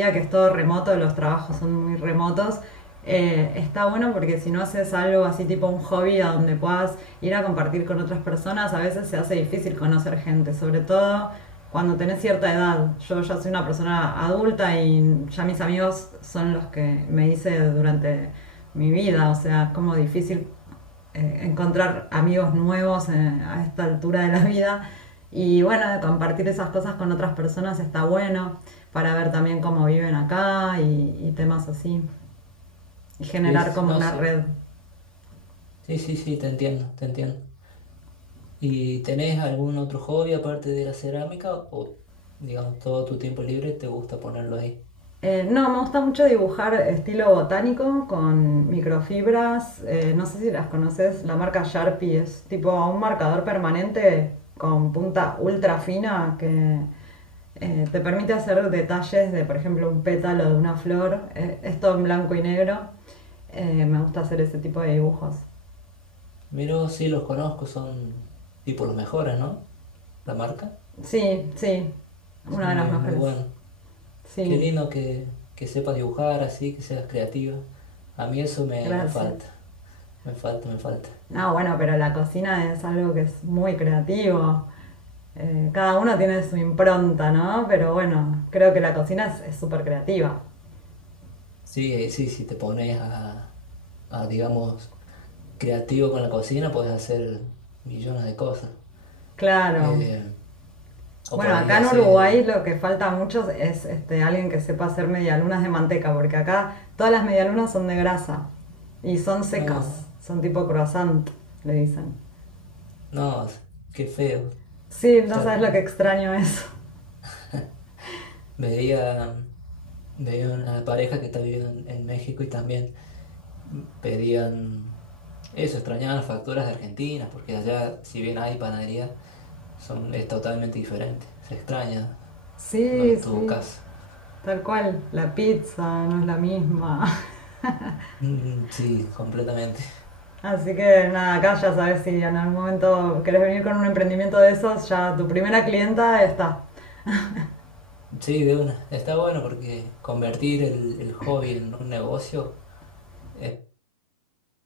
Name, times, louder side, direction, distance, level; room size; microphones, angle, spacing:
voice 1, 0.0-2.7 3.1-11.4 11.7-16.0 16.3-18.3 18.7-20.5 21.1-25.0 25.3-28.6 28.9-32.1 33.2-34.6 45.2-54.3 54.6-56.9 57.6-62.9 63.5-65.4 71.0-72.0 72.4-73.3 74.4-74.7 78.8-79.4 81.3-84.7 85.4-90.4 99.4-100.1 101.4-108.5 109.0-109.9 110.3-111.3 111.6-112.2 115.0-116.7 118.0-118.3 132.7-133.7 134.4-138.1 138.7-138.8 140.4-147.5 151.2-151.5, equal, 5° left, 1.9 m, -21 dB
voice 2, 33.4-34.2 35.9-37.7 38.6-41.9 42.4-44.7 55.2-55.3 66.5-68.2 68.7-69.6 70.3-70.7 72.6-73.5 74.4-75.3 75.6-77.7 78.2-79.5 79.9-80.0 80.2-81.2 91.7-93.5 94.1-95.2 95.6-97.5 97.8-98.7 99.7-100.3 101.3-102.3 109.5-110.0 113.1-113.6 113.9-114.5 115.3-115.8 117.2-117.7 118.0-118.3 118.6-119.5 120.2-123.2 123.6-125.0 125.5-129.4 129.8-132.2 132.9-133.8 138.2-140.0 148.1-152.5 153.3-153.5, left 4 dB, 30° left, 4.6 m, -26 dB
8.6 x 4.8 x 5.9 m
hypercardioid pair, 120°, 20 cm